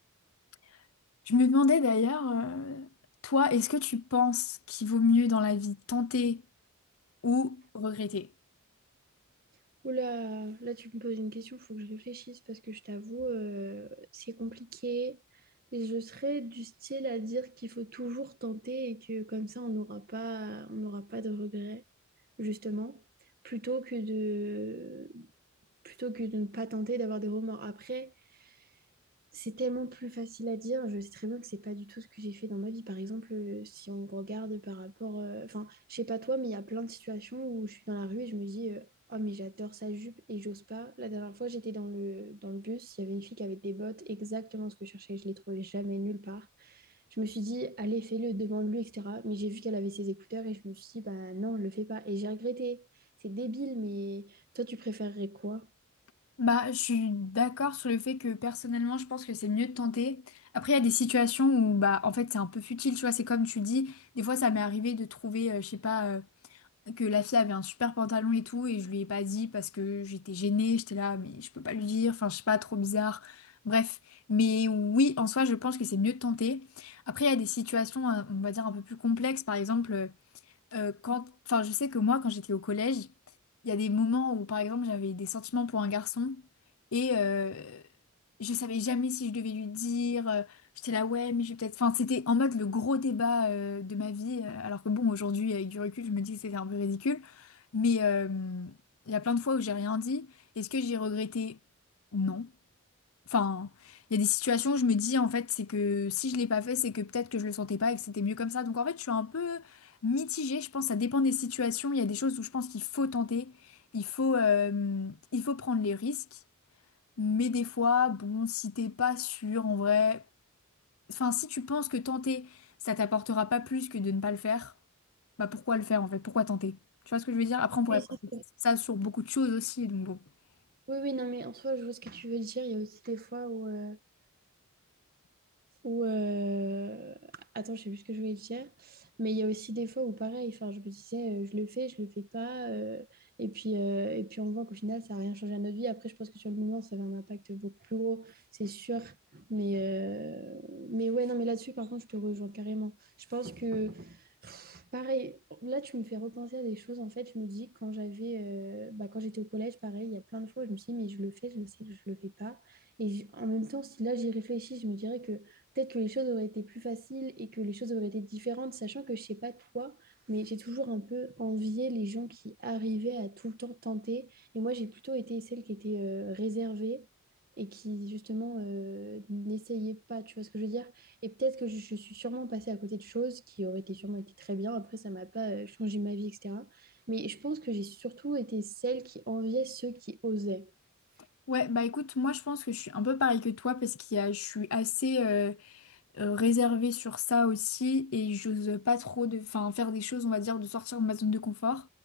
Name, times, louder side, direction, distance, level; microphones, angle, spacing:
voice 1, 1.3-2.9 3.2-6.4 7.2-8.3 56.4-60.2 60.5-66.3 66.9-73.4 73.6-74.0 74.3-80.1 80.7-83.1 83.6-86.4 86.9-87.8 88.4-90.5 90.8-97.3 97.7-98.7 99.1-100.3 100.6-101.6 102.1-102.5 103.3-103.7 104.1-109.6 110.0-113.5 113.9-116.2 117.2-120.2 121.1-122.5 122.8-124.7 125.4-126.8 127.1-128.0 128.6-130.2 191.5-195.6 196.2-201.9, left 5 dB, 85° left, 0.7 m, -29 dB
voice 2, 9.8-15.2 15.7-21.8 22.4-23.0 23.4-25.3 25.8-28.1 29.3-46.8 47.2-52.8 53.2-55.7 127.9-128.1 128.3-128.4 130.9-134.0 135.8-143.1 143.4-153.0 153.3-154.2 154.4-170.0 170.3-177.1 177.6-186.7 187.1-190.7, right 2 dB, 45° right, 1.4 m, -35 dB
head